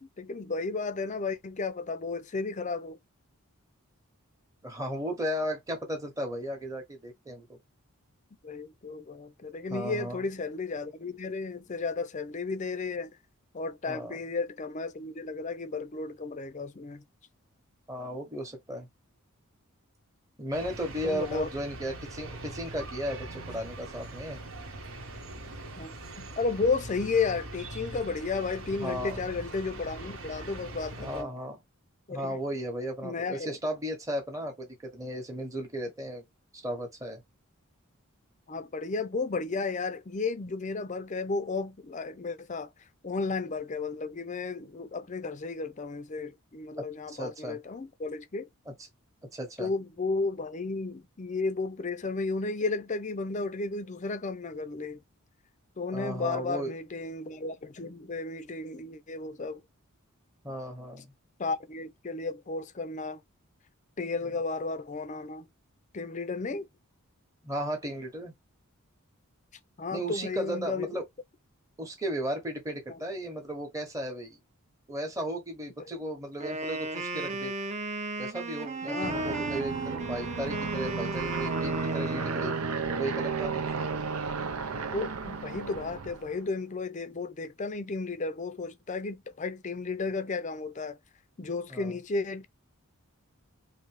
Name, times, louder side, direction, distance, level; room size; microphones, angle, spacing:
voice 1, 0.0-3.0 8.4-13.2 13.5-17.0 21.0-21.5 25.8-31.3 32.1-32.4 33.0-33.6 38.5-42.7 43.0-48.5 49.6-55.0 55.8-59.6 61.4-63.2 64.0-65.5 65.9-66.7 69.8-71.0 72.9-73.0 75.9-76.0 78.8-79.5 84.7-91.0 91.4-92.5, left 4 dB, 35° left, 0.5 m, -33 dB
voice 2, 4.6-7.4 9.7-10.2 13.9-14.2 17.9-18.9 20.4-24.4 28.8-29.2 31.0-31.6 32.1-36.2 36.6-37.2 46.8-47.6 48.7-48.8 49.3-49.7 55.9-56.7 60.4-61.1 67.4-68.3 69.9-71.0 71.8-74.4 74.9-77.5 78.2-82.5 82.9-84.0 91.7-91.9, equal, 15° right, 1.0 m, -35 dB
sound 1, 20.5-31.2, right 2 dB, 65° right, 1.1 m, -42 dB
Wind instrument woodwind instrument, 76.4-82.7, right 2 dB, 30° right, 0.6 m, -35 dB
Aircraft, 79.0-86.4, right 4 dB, 85° right, 0.7 m, -33 dB
4.0 x 2.7 x 3.1 m
head